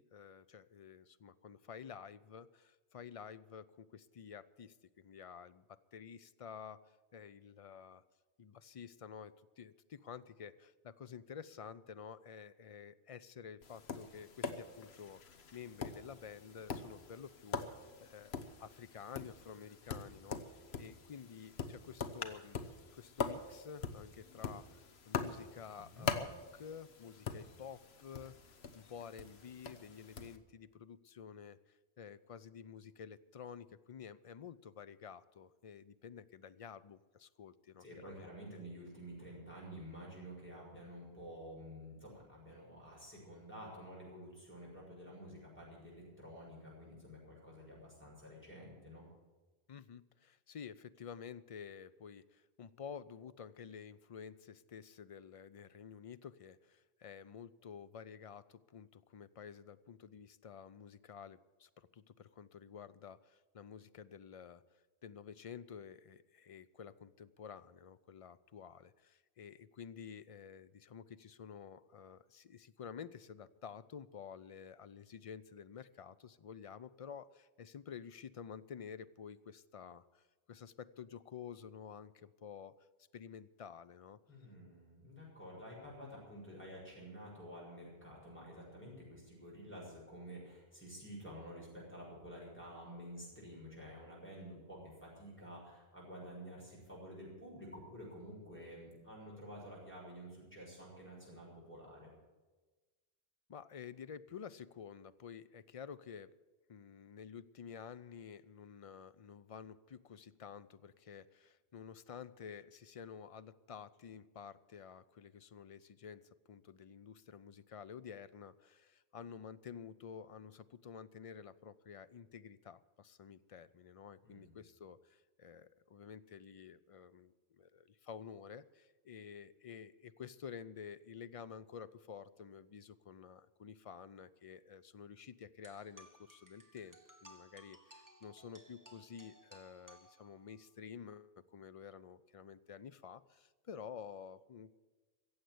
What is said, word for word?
ehm, cioè, ehm, insomma quando fai live, fai live con questi artisti, quindi ha il batterista, e il il bassista, no, e tutti tutti quanti che la cosa interessante, no, è è essere il fatto che questi appunto membri della band sono per lo più, ehm, africani, afroamericani, no, e quindi c'è questo mhmm, questo mix anche tra musica rock, musica hip hop, un po' R and B, degli elementi di produzione, ehm, quasi di musica elettronica, quindi è è molto variegato e dipende anche dagli album che ascolti, no, Sì, però chiaramente. chiaramente negli ultimi trenta anni immagino che abbiano un po', mhmm, insomma abbiano assecondato, no, l'evoluzione proprio della musica. Parli di elettronica, quindi insomma è qualcosa di abbastanza recente, no? Mh-mh. Sì, effettivamente poi un po' dovuto anche alle influenze stesse del del Regno Unito che è molto variegato appunto come paese dal punto di vista musicale, soprattutto per quanto riguarda la musica del del Novecento e e e quella contemporanea, no, quella attuale. E e quindi, ehm, diciamo che ci sono uhm, si sicuramente si è adattato un po' alle alle esigenze del mercato, se vogliamo, però è sempre riuscito a mantenere poi questa questo aspetto giocoso, no, anche un po' sperimentale, no? Mh, d'accordo. Hai parlato appunto hai accennato al mercato, ma esattamente questi Gorillaz come si situano rispetto alla popolarità mainstream? Cioè è una band un po' che fatica a guadagnarsi il favore del pubblico, oppure comunque hanno trovato la chiave di un successo anche nazional popolare? Ma, ehm, direi più la seconda. Poi è chiaro che, mhmm, negli ultimi anni non non vanno più così tanto perché, nonostante si siano adattati in parte a quelle che sono le esigenze appunto dell'industria musicale odierna, hanno mantenuto hanno saputo mantenere la propria integrità, passami il termine, no, e quindi Mh. questo, ehm, ovviamente gli ehm, ehm, gli fa onore e e e questo rende il legame ancora più forte, a mio avviso, con con i fan che, ehm, sono riusciti a creare nel corso del tempo. Quindi magari non sono più così, ehm, diciamo mainstream come lo erano chiaramente anni fa, però, mhmm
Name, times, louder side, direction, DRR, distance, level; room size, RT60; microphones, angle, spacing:
voice 1, 0.0-8.0 8.4-28.3 28.7-38.6 49.7-82.7 83.1-84.2 103.5-106.3 106.7-144.7, left 7 dB, 50° left, 15 dB, 0.4 m, -51 dB
Tap, 13.6-30.4, left 5 dB, 75° left, 1.2 m, -44 dB
voice 2, 37.8-49.1 84.3-102.1 124.2-124.5, equal, 10° left, -4 dB, 6.5 m, -50 dB
Xylophone scale descent improv, 135.6-140.6, right 1 dB, 20° right, 1.2 m, -61 dB
15.5 x 7.9 x 9.5 m, 1.2 s
omnidirectional pair, 1.1 m